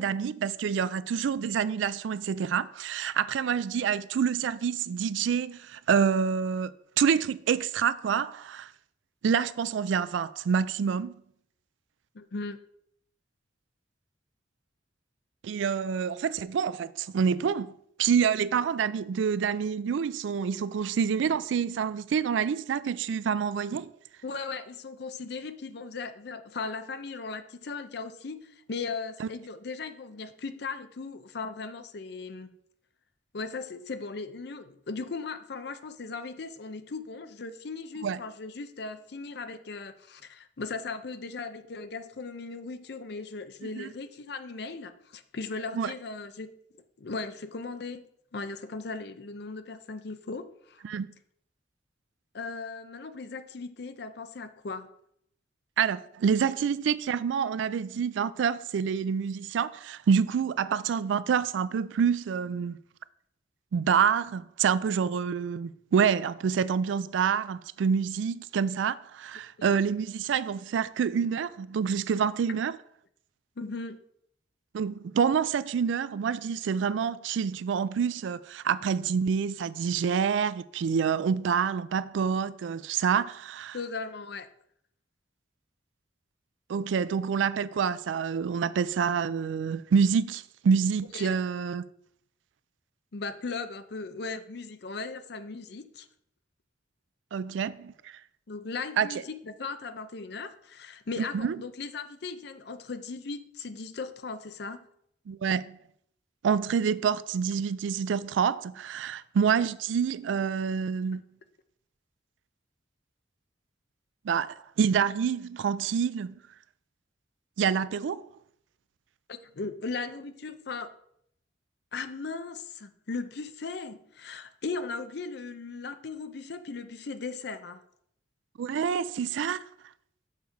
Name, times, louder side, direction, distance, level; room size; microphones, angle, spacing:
voice 1, 0.0-8.7 9.2-11.2 15.4-17.7 18.0-23.9 29.2-29.3 38.0-38.2 43.6-43.9 45.7-45.9 50.8-51.1 55.8-62.8 63.7-72.8 74.7-83.8 86.7-91.8 97.3-98.2 99.0-99.1 101.2-101.6 105.3-105.8 106.4-111.2 114.2-116.4 117.6-118.2 128.6-129.6, right 6 dB, 80° right, 0.3 m, -27 dB
voice 2, 12.1-12.6 24.2-32.5 33.3-46.5 47.0-48.1 48.3-50.8 52.3-54.9 73.6-74.0 83.7-84.5 91.1-91.4 93.1-96.1 98.5-104.9 119.3-120.9 121.9-127.8, left 4 dB, 60° left, 0.6 m, -38 dB
6.6 x 5.3 x 4.6 m
head